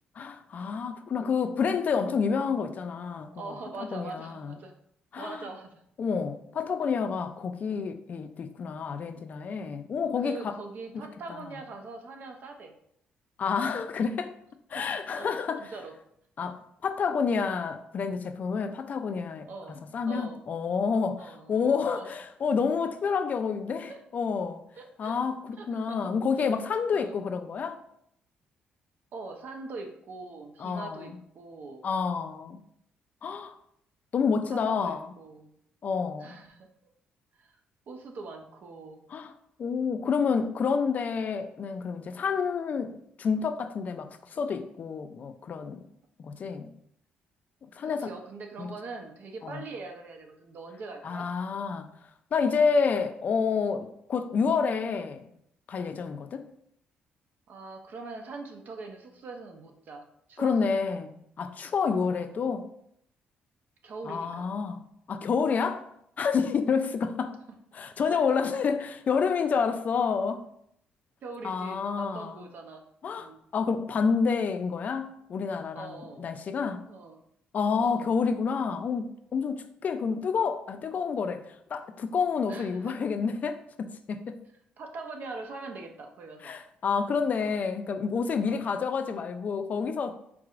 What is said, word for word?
아 그렇구나. 그 브랜드 엄청 유명한 거 있잖아. 그 어, 맞아, 맞아, 파타고니아. 맞아. 맞아, 맞아. 어머, 파타고니아가 거기도 있구나. 아르헨티나에. 오, 거기 그, 가, 거기 파타고니아 좋겠다. 가서 사면 싸대. 아, 그래? 진짜로. 아, 파타고니아 브랜드 제품을 파타고니아에 가서 어, 싸면? 어, 어, 어, 오, 어. 오, 너무 특별한 경험인데? 어, 아, 그렇구나. 그럼 거기에 막 산도 있고 그런 거야? 어, 산도 있고, 빙하도 어, 있고, 어. 너무 사막도 멋지다. 있고, 어. 호수도 많고, 오, 그러면 그런 데는 그럼 이제 산 중턱 같은 데 막 숙소도 있고 뭐 그런 거지? 그치. 어, 산에서, 근데 그런 음, 거는 되게 빨리 어. 예약을 해야 되거든. 너 언제 갈 거야? 아, 나 이제, 어, 곧 유월에 갈 예정이거든? 아, 그러면 산 중턱에 있는 숙소에서는 못 자. 추워서. 그런데, 아, 추워, 유월에도? 겨울이니까. 아, 아, 겨울이야? 아니, 이럴 수가. 전혀 몰랐네. 여름인 줄 알았어. 겨울이지. 아, 남반구잖아. 응. 아, 그럼 반대인 거야? 우리나라랑 어, 날씨가? 어. 아, 겨울이구나. 어, 엄청 춥게, 그럼 뜨거, 아, 뜨거운 거래. 따, 두꺼운 옷을 입어야겠네? 그치? 파타고니아를 사면 되겠다. 거기 가서. 아, 그렇네. 그러니까 옷을 미리 가져가지 말고, 거기서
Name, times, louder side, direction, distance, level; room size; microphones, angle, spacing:
voice 1, 0.2-4.6 5.1-5.5 6.0-10.6 10.9-11.0 11.3-11.5 13.4-14.4 14.7-15.7 16.4-19.5 19.9-24.6 25.0-27.8 30.6-31.1 31.8-32.6 33.2-33.6 34.1-35.1 35.8-36.4 39.1-39.3 39.6-45.8 46.2-46.7 47.8-48.1 48.6-48.7 49.4-49.6 51.0-51.9 52.3-55.3 55.7-56.5 60.4-62.7 64.1-64.8 65.1-65.9 66.2-67.4 67.7-70.5 71.4-72.3 73.0-76.9 77.5-84.4 86.4-90.1, left 5 dB, 50° left, 0.4 m, -29 dB
voice 2, 3.4-4.7 5.2-5.8 10.2-12.7 14.7-14.8 15.1-15.9 19.5-20.4 21.2-22.1 23.9-24.0 24.8-25.2 25.6-26.1 26.9-27.2 29.1-31.9 34.5-35.5 36.2-36.7 37.4-37.6 37.9-39.0 47.8-51.3 57.5-60.7 61.9-62.1 63.8-64.5 68.1-68.2 71.2-72.8 73.2-73.4 75.7-76.3 76.9-77.2 77.8-78.1 82.5-82.9 84.8-86.5 88.4-88.7, right 3 dB, 60° right, 0.7 m, -42 dB
4.7 x 3.8 x 2.4 m
cardioid pair, 95°, 4 cm